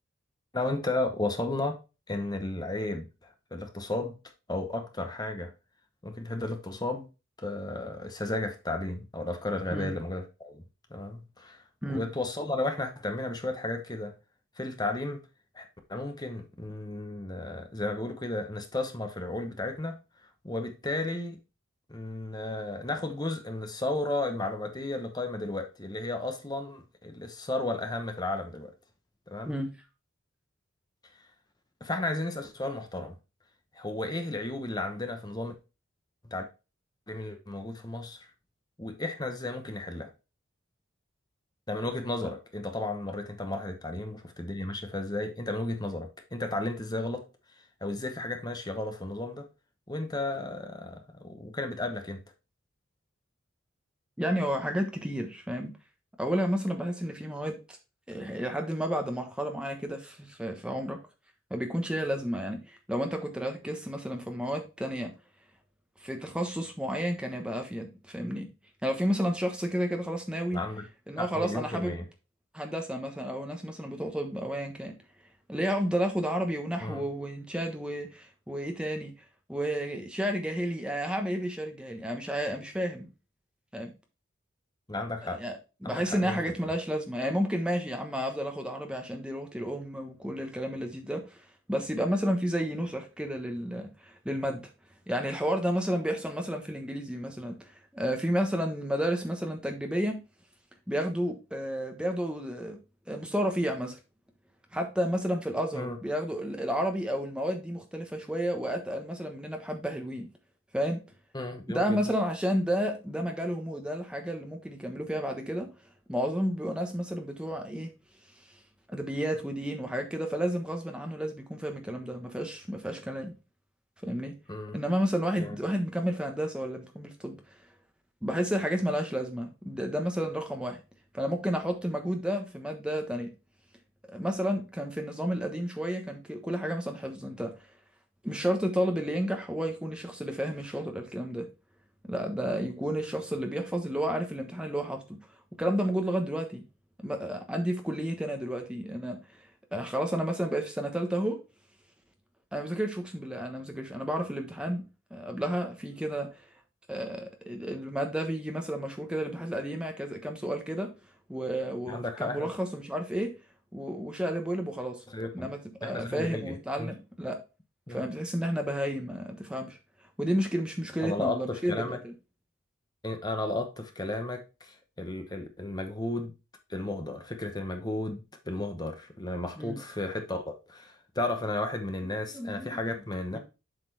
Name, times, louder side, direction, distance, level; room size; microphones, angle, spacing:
voice 1, 0.5-1.8 2.1-4.2 4.5-5.5 6.0-7.1 7.4-10.6 10.9-11.6 11.9-14.1 14.6-15.2 15.5-20.0 20.4-21.4 21.9-28.7 29.3-29.6 31.1-31.3 31.8-33.1 33.7-35.6 36.3-36.4 37.1-38.3 38.8-40.1 41.7-47.2 47.8-49.5 49.9-52.2 70.5-70.8 71.2-72.0 76.8-77.0 84.9-85.4 85.8-86.7 105.7-106.0 111.3-112.0 124.5-124.8 125.4-125.6 161.9-162.5 165.1-165.5 165.8-166.9 167.9-168.0 171.0-172.0 173.0-176.3 176.7-183.4, left 2 dB, 20° left, 1.0 m, -34 dB
voice 2, 54.2-55.7 56.2-57.6 58.1-61.0 61.5-65.1 66.0-68.5 68.8-70.6 71.1-72.0 72.5-74.9 75.5-79.1 79.5-83.1 83.7-83.9 85.2-91.4 91.7-94.7 95.1-100.2 100.9-102.8 103.1-104.0 104.7-110.3 110.7-111.0 111.7-115.7 116.1-117.9 118.9-123.3 124.0-124.3 124.7-127.4 128.2-130.8 131.1-133.3 134.1-137.5 138.2-141.5 142.0-145.2 145.6-146.6 147.0-149.2 149.7-151.4 152.5-154.8 155.1-156.4 156.9-160.9 161.3-163.3 163.7-165.0 165.3-167.4 167.9-169.8 170.2-172.1 179.6-179.8 182.0-182.9 183.3-183.4, equal, 5° right, 1.2 m, -31 dB
7.8 x 4.3 x 4.1 m
head